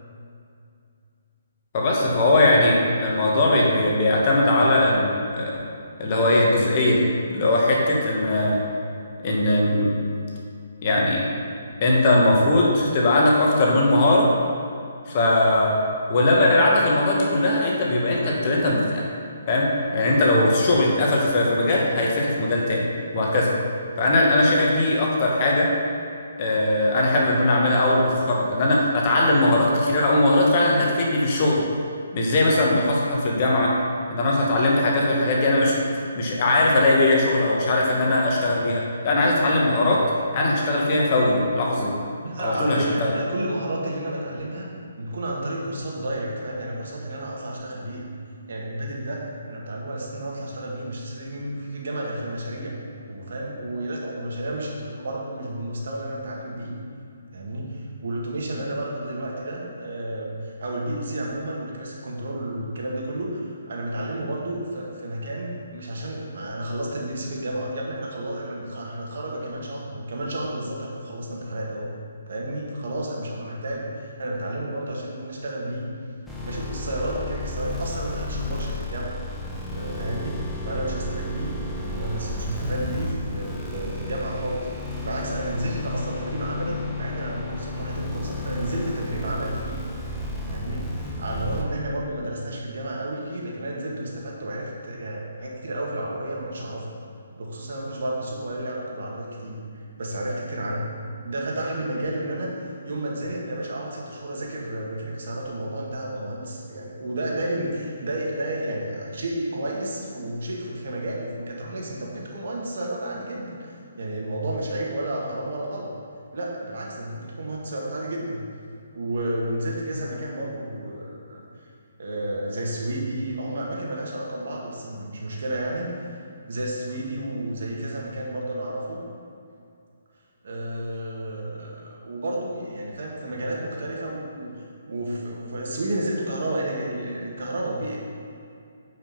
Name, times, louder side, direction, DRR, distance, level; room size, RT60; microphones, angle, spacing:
voice 1, 1.7-5.6 6.0-8.6 9.2-10.0 10.8-11.2 11.8-14.3 15.1-15.8 16.1-19.1 19.5-22.8 23.1-23.5 24.0-25.7 26.4-31.7 32.1-33.7 34.1-35.8 36.1-40.0 40.3-41.9 42.4-43.1, left 1 dB, 40° left, -2 dB, 1.8 m, -20 dB
voice 2, 20.1-20.5 39.9-40.0 42.2-44.7 45.0-48.1 48.5-52.8 53.1-56.8 57.3-71.9 72.3-75.9 76.4-79.2 79.7-89.8 90.5-96.9 97.4-99.6 100.0-100.9 101.2-102.5 102.8-115.9 116.3-118.4 118.9-121.5 122.0-125.9 126.5-129.0 130.4-138.0, right 1 dB, 60° right, -2 dB, 2.1 m, -31 dB
sound 1, 76.3-91.6, left 1 dB, 5° left, 1.1 m, -32 dB
9.5 x 5.6 x 5.7 m, 2.4 s
figure-of-eight pair, 140°, 0 cm